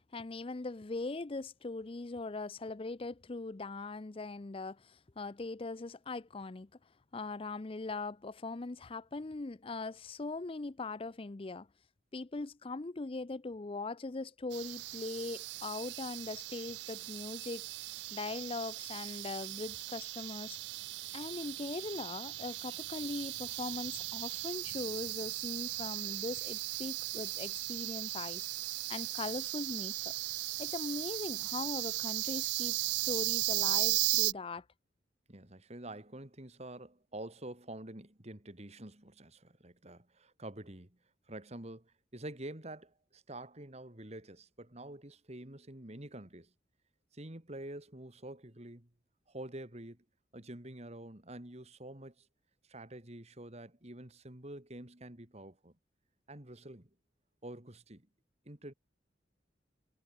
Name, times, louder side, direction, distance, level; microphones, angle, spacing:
voice 1, 0.1-6.7 7.1-11.7 12.1-20.6 21.1-28.5 28.9-30.1 30.6-34.7, left 3 dB, 30° left, 0.5 m, -40 dB
sound 1, 14.5-34.3, right 20 dB, 70° right, 0.4 m, -37 dB
voice 2, 35.3-41.0 41.3-46.5 47.1-48.9 49.3-50.0 50.3-52.3 52.7-55.7 56.3-56.9 57.4-58.1 58.4-58.7, right 1 dB, 40° right, 2.7 m, -47 dB
head